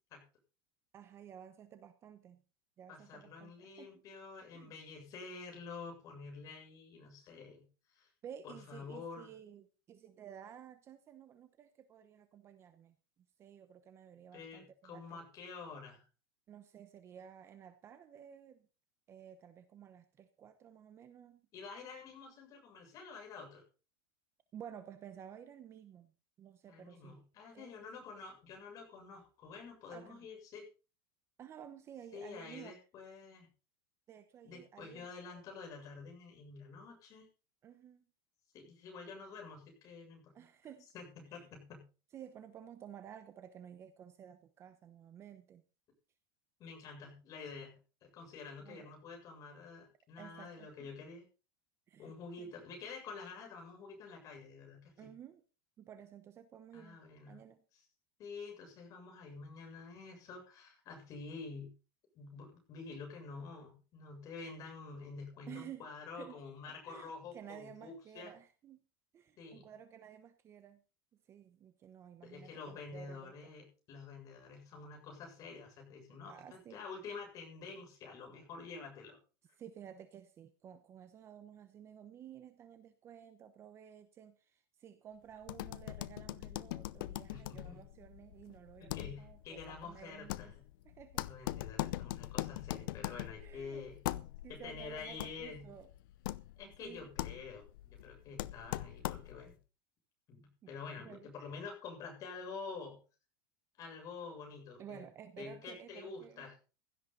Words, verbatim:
exacto. Ajá, ya avanzaste bastante, ya avanzaste Pasarlo en bastante. limpio, embellecerlo, ponerle ahí, no sé, Ve, por y si, y favor, si, y si te da chance, ¿no, no crees que podrías acompañarme? Sí, yo creo que me vería bastante, eh, ¿como a fíjate. qué hora? No sé, sería en la tarde, eh, tal vez como a las tres cuatro más o menos. ¿Y vas a ir al mismo centro comercial o vas a ir a otro? Bueno, pues pensaba ir al mismo, no sé, Al pero mismo. sí, Ah, ya, yo sí, no lo sí. conozco, yo no lo conozco. Bueno, podemos Acá. ir, sí. Ajá, vamos, sí, ahí, Sí, ahí ahí mismo. después, De hecho, ahí, después yo ahí, adelanto lo de la tarde en, en la noche. ujú. Sí, sí, igual yo no duermo, así que no importa. Sí, después nos podemos tomar algo para que no llegues con sed a tu casa nuevamente. Me encanta la idea, considerando que ayer Bueno, no pude tomar eh, nada de exacto. lo que yo quería. Un juguito. Me quedé con las ganas de tomarme un juguito en la calle, de verdad que sí. Ujú. Por eso, entonces podemos Ah, ir bueno. mañana. Sí, entonces vamos a ir mañana a eso. Así bu- vigilo que no, no te vendan en descuento un cuadro con un marco Que rojo nadie con más quiera. fucsia. Un Sí, cuadro que nadie más quiera. Sí, y que no, es que imagínate que los me quedó horrible. vendedores, los vendedores son una cosa seria. O sea, te dicen, no, Ah, esto es la sí. última tendencia, lo mejor llévatelo. Sí, fíjate que sí. Con, con esos adornos así me dijo, mire, están en descuento, aprovechen. Si compra uno, le regalamos el otro. Y ay, yo me emocioné y no lo había Qué, pensado qué gran pensándome de una oferta. vez. Los vendedores son una cosa seria, pero bueno, hay que, que Quizás por tener eso me ahí. puso. Es que yo Sí, creo, yo creo que estaban ahí porque, bueno, pero bueno, que bueno. por lo menos compraste algo, algo bonito, Bueno, que, que, espero que que, te espero que, gusta.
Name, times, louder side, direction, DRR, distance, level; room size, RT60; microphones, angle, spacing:
voice 1, 0.9-2.4 2.8-3.9 4.5-4.7 8.2-12.9 13.4-15.2 16.5-18.7 19.1-21.4 24.5-27.2 27.5-27.7 29.9-30.3 31.4-32.7 34.1-35.4 37.6-38.0 40.3-40.9 42.1-45.6 48.6-48.9 50.2-50.9 51.9-52.5 55.0-55.4 55.8-57.6 65.5-65.9 66.2-66.4 66.7-68.8 69.1-70.8 71.3-73.5 76.3-76.8 79.6-90.5 90.8-91.3 93.4-93.9 94.4-95.9 96.6-97.1 100.6-100.7 101.0-101.3 104.8-106.5, right 9 dB, 20° right, 10 dB, 1.0 m, -53 dB
voice 2, 2.9-8.1 8.4-9.3 14.3-16.1 21.5-23.6 26.7-30.7 32.1-33.5 34.4-37.3 38.5-40.3 40.9-41.8 46.6-51.3 52.0-55.1 56.7-57.4 57.7-57.8 58.2-61.7 62.1-68.3 69.4-69.7 72.2-79.2 87.3-87.8 88.8-90.5 91.3-94.0 94.5-95.7 96.6-99.6 100.3-103.0 103.8-105.0 105.4-106.6, left 4 dB, 30° left, 2 dB, 7.5 m, -48 dB
sound 1, 85.4-99.5, left 16 dB, 65° left, 0.8 m, -42 dB
16.5 x 13.5 x 4.2 m, 0.35 s
supercardioid pair, 170°, 12 cm